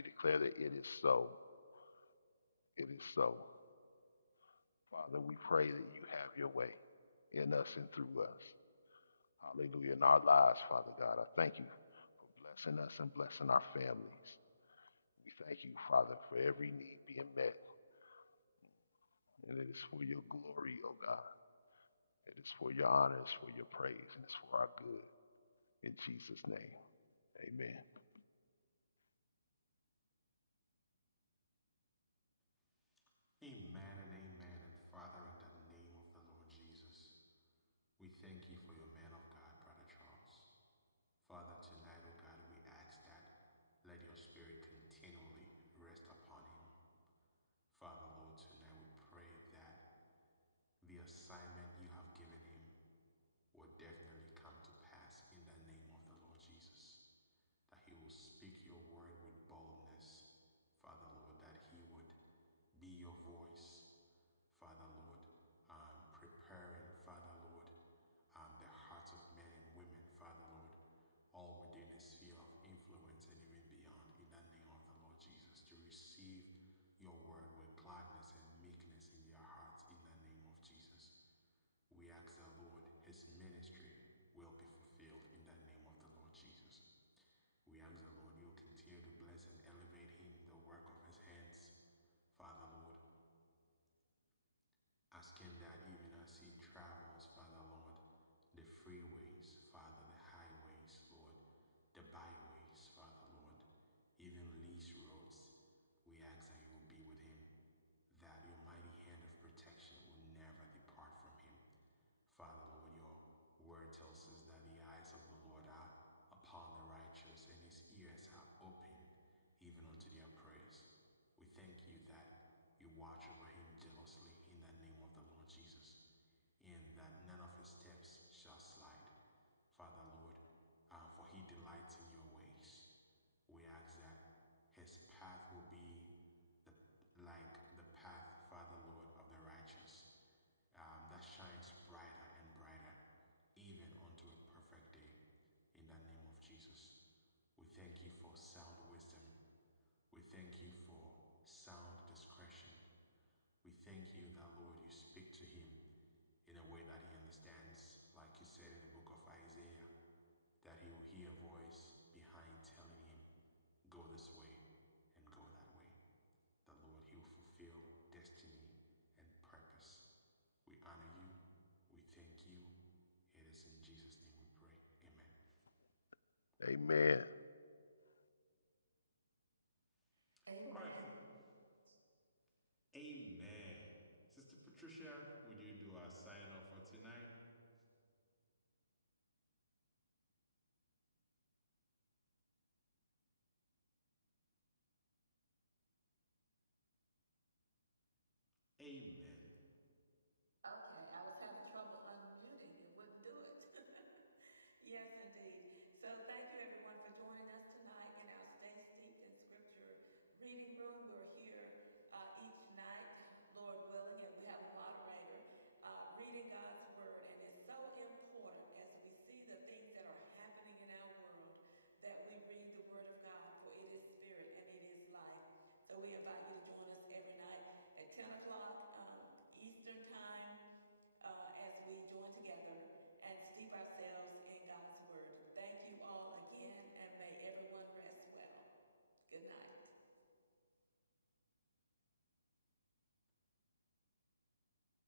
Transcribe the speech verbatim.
We declare that it is so. It is so. Father, we pray that you have your way in us and through us. Hallelujah. In our lives, Father God, I thank you for blessing us and blessing our families. We thank you, Father, for every need being met. And it is for your glory, oh God. It is for your honor, it's for your praise, and it's for our good. In Jesus' name, amen. Amen and amen. And Father, in the name of the Lord Jesus, we thank you for your man of God, Brother Charles. Father, tonight, oh God, we ask that let your spirit continually rest upon him. Father, Lord, tonight we pray that the assignment you have given him will definitely come to pass in the name of the Lord Jesus. That he will speak your word with boldness, Father, Lord, that he would be your voice, Father, Lord, um, preparing, Father, Lord, um, the hearts of men and women, Father, Lord, all within a sphere of influence and even beyond, in the name of the Lord Jesus, to receive your word with gladness and meekness in their hearts, in the name of Jesus. We ask the Lord, his ministry will be fulfilled in the name of the Lord Jesus. We ask the Lord, you will continue to bless and elevate him, the work of his hands, Father, Lord, asking that even as he travels, Father, Lord, the freeways, Father, the highways, Lord, the byways, Father, Lord, even lease roads, we ask that you will be with him, that your mighty hand of protection will never depart from him. Father, Lord, your word tells us that the eyes of the Lord are upon the righteous and his ears are open even unto their prayers. We thank you that you watch over him jealously in the name of the Lord Jesus, and that none of his steps shall slide. Father, Lord, uh, for he delights in your ways. We ask that his path will be the, like the path, Father, Lord, of the righteous, um, that shines brighter and brighter, even unto a perfect day, in the name of Jesus. We thank you for sound wisdom. We thank you for sound discretion. We thank you that, Lord, you speak to him in a way that he understands, like you said in the book of Isaiah, that he will hear a voice behind telling him, go this way and go that way. That, Lord, he will fulfill destiny and purpose. We honor you. We thank you. It is in Jesus' name we pray. Amen. Amen. Amen. Amen. Sister Patricia, would you do our sign off for tonight? Amen. Okay, I was having trouble unmuting. It wouldn't do it. Yes, indeed. So thank you, everyone, for joining us tonight in our Stay Steeped in Scripture reading room. We're here uh, each night, Lord willing, and we have a moderator uh, reading God's Word. And it's so important as we see the things that are happening in our world that we read the Word of God, for it is spirit and it is life. So we invite you to join us every night at ten o'clock um, Eastern Time uh, as we join together and steep ourselves in God's Word. Thank you all again, and may everyone rest well. Good night.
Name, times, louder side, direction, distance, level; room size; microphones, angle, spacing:
voice 1, 0.2-1.3 2.8-3.5 4.9-6.7 7.3-8.5 9.4-11.8 12.4-14.3 15.4-17.5 19.4-21.3 22.4-25.0 25.8-26.8 27.4-27.8 176.6-177.3, left 5 dB, 60° left, 0.5 m, -37 dB
voice 2, 33.4-37.1 38.0-40.5 41.2-43.3 43.8-46.7 47.7-49.8 50.8-52.7 53.5-57.0 57.7-60.2 60.8-62.1 62.7-63.9 64.5-65.2 65.6-67.7 68.3-81.1 81.9-84.1 84.3-86.8 87.2-91.7 92.3-93.0 95.1-98.0 98.5-101.4 101.9-103.7 104.2-105.5 106.0-107.5 108.1-111.6 112.3-113.2 113.6-115.9 116.3-120.9 121.4-122.3 122.8-126.0 126.6-129.1 129.7-130.4 130.9-132.9 133.5-134.2 134.7-136.1 136.7-136.8 137.1-140.4 140.7-143.0 143.6-145.2 145.7-146.9 147.6-149.3 150.1-152.9 153.2-153.3 153.6-155.8 156.4-159.9 160.6-163.3 163.8-164.6 165.1-165.9 166.7-168.7 169.1-170.0 170.7-171.4 171.9-172.7 173.3-175.6 180.4-181.1 182.9-184.0 184.3-187.4 198.8-199.5, equal, ahead, 3.0 m, -58 dB
voice 3, 180.4-181.0 181.9-182.0 200.6-204.0 204.4-230.8 231.2-238.6 239.3-239.7, right 3 dB, 75° right, 5.0 m, -54 dB
25.0 x 24.5 x 5.1 m
hypercardioid pair, 180°, 0 cm